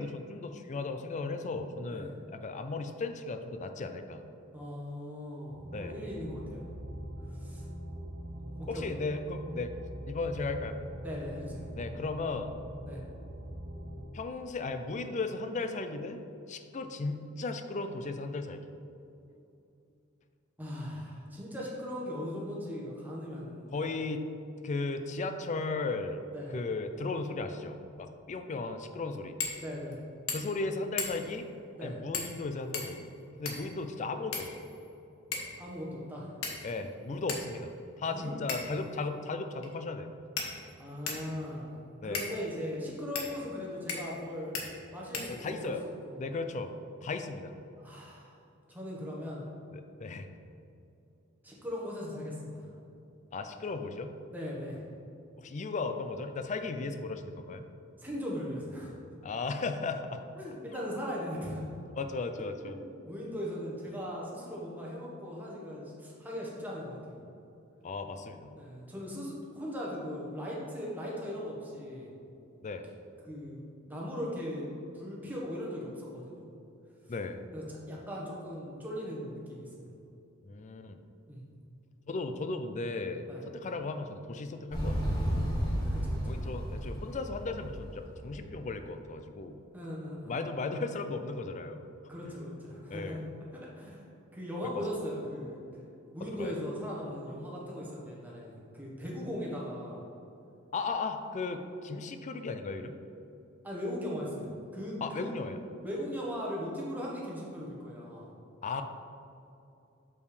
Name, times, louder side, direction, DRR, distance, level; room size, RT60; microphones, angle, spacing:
voice 1, 0.0-4.2 5.7-5.9 8.7-9.8 10.1-10.8 11.8-12.5 14.1-16.2 16.5-18.6 23.7-24.2 24.6-26.2 26.5-29.4 30.3-31.5 31.8-33.1 33.4-34.7 36.6-37.7 38.0-40.1 42.0-42.2 45.3-45.8 46.2-46.7 47.0-47.6 49.7-50.3 53.3-54.1 55.4-57.7 59.2-60.2 60.7-60.8 62.0-62.8 67.8-68.5 72.6-72.9 77.1-77.4 80.4-81.0 82.1-85.0 86.2-89.6 90.2-91.9 92.2-92.4 92.9-93.3 96.3-96.5 100.7-103.0 105.0-105.6 108.6-108.8, left 3 dB, 35° left, 8 dB, 0.4 m, -36 dB
voice 2, 4.5-6.6 7.4-7.6 8.5-8.8 11.0-11.6 12.8-13.0 20.6-23.9 26.3-26.5 29.6-30.0 31.8-32.0 35.6-36.4 38.2-38.3 40.8-41.8 42.0-44.6 44.9-45.7 46.1-46.3 47.8-48.4 48.7-49.4 51.4-52.6 54.3-54.8 58.0-58.9 60.3-61.7 62.6-67.2 68.5-72.1 73.2-76.4 77.5-79.9 81.3-81.5 83.3-83.4 85.8-86.3 89.7-90.3 92.1-93.2 93.7-95.6 96.1-100.0 103.6-105.3 105.8-108.3, equal, 10° right, -4 dB, 1.2 m, -39 dB
sound 1, 5.5-14.1, equal, 50° right, 0.7 m, -43 dB
sound 2, 29.4-29.6 29.9-30.0 30.3-30.6 31.0-31.4 32.1-32.4 32.7-33.7 34.3-34.9 35.3-35.6 36.4-36.8 37.3-37.4 38.5-38.8 39.6-39.7 40.4-41.3 42.1-42.3 43.1-43.3 43.9-44.2 44.5-44.7 45.1-45.7, left 5 dB, 90° left, 1.0 m, -37 dB
Motorcycle, 84.7-88.6, equal, 20° left, 1.5 m, -33 dB
6.9 x 5.3 x 3.3 m, 2.7 s
head